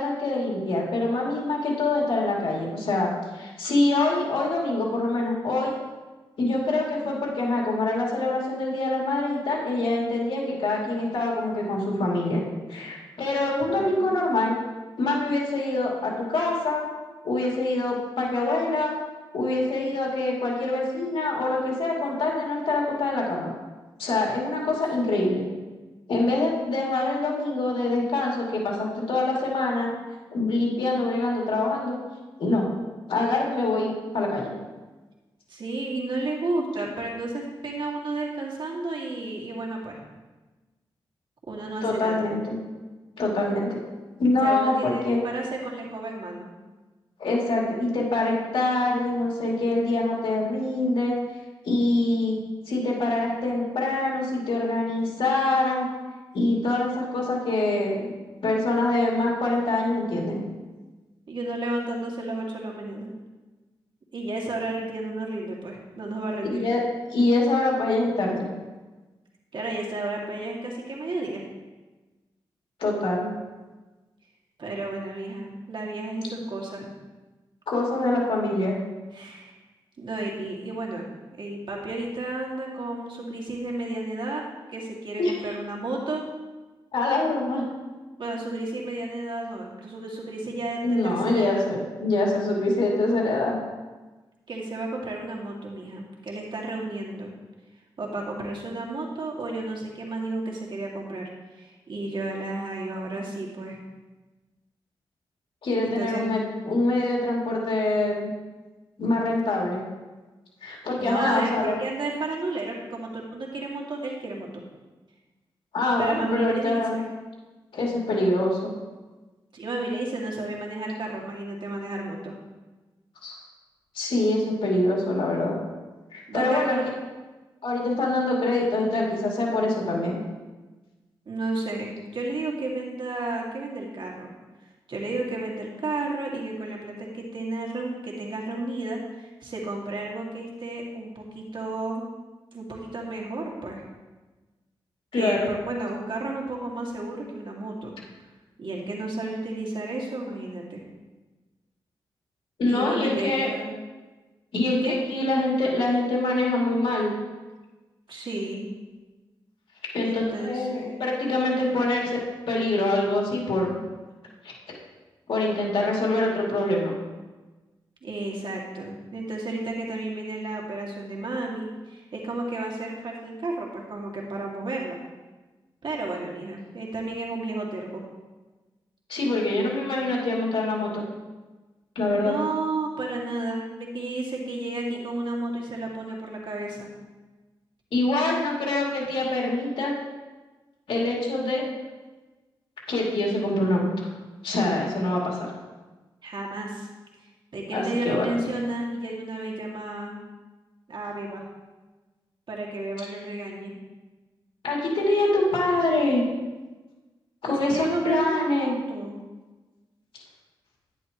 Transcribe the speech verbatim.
que limpiar, pero mami más que todo estar en la calle. O sea, si hoy, hoy domingo, por lo menos hoy, y yo creo que fue porque, ajá, como era la celebración del Día de las Madres y tal, ella entendía que cada quien estaba como que con su familia. Pero en un domingo normal, mami hubiese ido a tu casa, hubiese ido para que abuela, hubiese ido a que cualquier vecina o lo que sea, con tal de no estar acostada en la cama. O sea, es una cosa increíble. En vez de dejar el domingo de descanso que pasaste toda la semana limpiando, bregando, trabajando, no, agarro y me voy para la calle. Sí, y no le gusta, pero entonces venga uno descansando y, y bueno, pues uno no hace nada. Totalmente, totalmente. O sea, uno No, tiene que porque pararse con la escoba en mano. exacto, y te pares tarde, no sé qué, el día no te rinde, y si te pararas temprano, si te organizaras, y todas esas cosas que personas de más de cuarenta años entienden. Y uno levantándose a las ocho de la mañana. Y ya esa hora del día no nos rinde, pues, no nos va a Y, rendir. ya- y esa hora para ella es tarde, Claro, ya esa hora pues ya es casi que mediodía. total. Pero bueno, vieja, la vieja y sus cosas. Cosas de la familia. No, y, y, y bueno, el papi ahorita anda con su crisis de mediana edad, que se quiere comprar una moto. A la broma. Bueno, su crisis de mediana edad, no, su, su crisis ya de No, tercera ya edad. sé, ya sé suficiente esa edad. Que él se va a comprar una moto, mija, que él está reuniendo. O para comprarse una moto, o yo no sé qué más dijo que se quería comprar. Y yo la, ay, ahora sí, pues. Quiere tener un, Entonces, me- un medio de transporte más rentable. Porque, no, ajá, o es, sea, es que anda de farandulero, como todo el mundo quiere moto, él quiere moto. ah, Pero bueno, pero mami le ahorita dice, eso es peligroso. si mami le dice no sabe manejar carro, imagínate manejar moto. Sí, eso es peligroso, la verdad. ¿No Pero te bueno, ahorita, acuerdas? ahorita están dando créditos y tal, quizás sea por eso también. No sé, yo le digo que venda, que venda el carro. Yo le digo que venda el carro y que con la plata que tenga, reu- que tenga reunida se compre algo que esté un poquito, un poquito mejor, pues. Que, Claro. por- bueno, un carro es un poco más seguro que una moto. Y el que no sabe utilizar eso, imagínate. Y No, y bueno, es ya que, yo, y es que ¿qué? aquí la gente, la gente maneja muy mal. Sí, Entonces, entonces, prácticamente ponerse en peligro algo así por, por intentar resolver otro problema. exacto. Entonces ahorita que también viene la operación de mami, es como que va a hacer falta el carro, pues como que para moverla. Pero bueno, mija, él también es un viejo terco. Sí, porque yo no me imagino a ti a montar en la moto, la verdad. No, para nada. Ve que ella dice que llega aquí con una moto y se la pone por la cabeza. Igual no creo que tía permita el hecho de que el tío se compre una moto. O sea, eso no va a pasar. Jamás. De que él Así medio que lo bueno. menciona y ya de una vez llama a Beba para que Beba lo regañe. Aquí tenéis a tu padre Que con se quiere esos comprar una planes. moto.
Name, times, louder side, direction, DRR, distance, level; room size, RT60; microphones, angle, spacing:
voice 1, 0.0-5.8 6.4-12.4 12.7-14.6 15.0-16.8 17.2-19.0 19.3-23.5 24.0-25.5 26.1-29.9 30.3-32.0 32.4-32.7 33.1-34.5 41.8-42.6 43.2-43.8 44.2-45.2 47.2-51.2 51.6-52.4 52.7-55.9 56.3-58.1 58.4-60.4 66.4-66.8 67.1-68.5 72.8-73.3 77.7-78.8 85.2-85.3 86.9-87.7 90.8-93.6 105.6-108.3 109.0-109.8 110.6-111.8 115.7-117.0 117.7-118.7 123.2-123.4 123.9-125.6 126.1-126.8 127.6-130.2 145.1-145.5 152.6-153.5 154.5-157.1 159.9-162.2 162.5-163.8 165.3-166.9 179.1-181.0 181.9-182.3 187.9-190.0 190.9-191.6 192.9-194.1 194.4-195.5 197.7-198.2 204.6-206.2 207.4-208.8, left 2 dB, 85° left, -3 dB, 2.7 m, -25 dB
voice 2, 13.7-14.1 25.0-25.4 35.5-40.0 41.5-42.3 44.4-46.5 61.3-63.1 64.1-66.7 69.5-71.4 74.6-76.9 79.1-79.5 80.0-81.1 81.4-84.4 84.7-86.3 88.2-91.6 94.5-97.3 98.0-103.8 105.8-106.4 111.0-114.5 116.0-117.1 119.5-122.4 126.3-126.9 131.3-134.3 134.9-142.0 142.5-143.8 145.2-148.0 148.6-150.8 152.6-153.7 154.8-155.0 158.1-158.7 160.0-161.0 168.0-175.0 175.8-178.1 182.1-186.9 196.2-196.9 197.5-200.2 200.9-201.4 202.5-203.7 207.5-209.2, right 2 dB, 65° right, -2 dB, 2.2 m, -32 dB
11.0 x 10.0 x 3.0 m, 1.2 s
cardioid pair, 65°, 9 cm